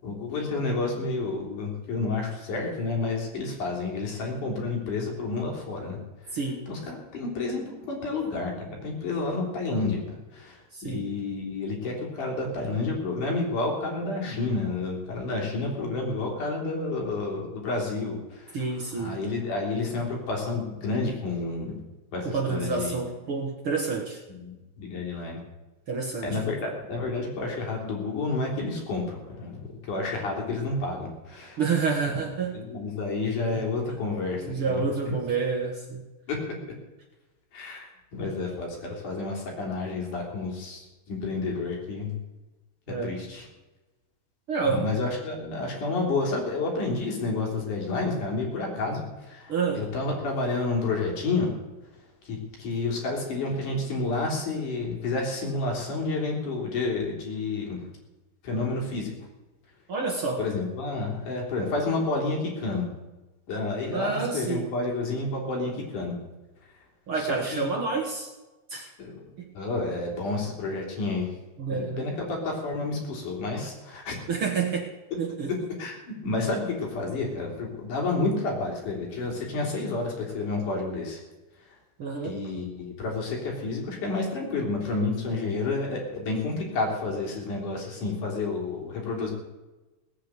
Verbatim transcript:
Eu vou dizer um negócio meio que eu não acho certo, né? Mas o que eles fazem? Eles saem comprando empresa pro mundo afora, né? Sim, Então os caras têm empresa em tudo quanto é lugar, cara. Tem empresa lá na Tailândia, cara. sim. E ele quer que o cara da Tailândia programe igual o cara da China, né? O cara da China programa igual o cara do, do Brasil. Sim, sim. Aí, ele, aí eles têm uma preocupação grande com, com essa história de, Padronização. Pô, interessante. de guideline. É, na Interessante. verdade, na verdade, o que eu acho errado do Google não é que eles compram, cara. O que eu acho errado é que eles não pagam. Mas aí já é outra conversa, Já é entendeu? outra conversa. Mas é, os caras fazem umas sacanagens lá com os empreendedores que é É. triste. Mas É. eu acho que, acho que é uma boa, sabe? Eu aprendi esse negócio das guidelines, cara, meio por acaso. Eu Ah, estava trabalhando num projetinho que, que os caras queriam que a gente simulasse, fizesse simulação de evento, de, de fenômeno físico. olha Por só. exemplo, ah, é, por exemplo, faz uma bolinha quicando. Daí lá Ah, escrevi um sim. códigozinho com a bolinha quicando. Vai, Só cara, que chama nós. oh, é bom esse projetinho aí. É, É. pena que a plataforma me expulsou, mas, mas sabe o que que eu fazia, cara? Dava muito trabalho escrever. Tinha- Você tinha seis horas para escrever um código desse. Aham. E para você que é físico, acho que é mais tranquilo, mas para mim que sou engenheiro é, é bem complicado fazer esses negócios assim, fazer o reproduzir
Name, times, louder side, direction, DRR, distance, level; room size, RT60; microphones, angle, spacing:
voice 1, 0.0-6.0 6.2-6.4 6.7-18.6 18.9-21.8 22.1-23.0 24.3-25.4 26.2-31.6 32.5-34.9 36.3-36.5 37.5-42.2 42.9-43.5 44.6-51.5 52.2-57.8 58.4-59.1 60.4-62.9 63.5-66.1 67.2-67.7 69.0-71.3 71.7-74.2 75.8-81.2 82.2-89.3, left 3 dB, 65° left, -1 dB, 5.1 m, -30 dB
voice 2, 6.3-6.7 10.7-11.1 18.5-19.2 22.2-24.2 25.9-26.3 31.6-32.6 33.5-34.0 34.4-36.1 42.9-43.1 44.5-44.9 49.5-49.9 59.9-60.4 63.9-64.7 67.1-68.3 68.7-68.9 69.4-69.5 71.6-72.1 74.3-74.9 75.2-75.5 82.0-82.4, right 4 dB, 45° right, 1 dB, 2.2 m, -29 dB
18.0 x 9.1 x 8.1 m, 1.1 s
omnidirectional pair, 3.9 m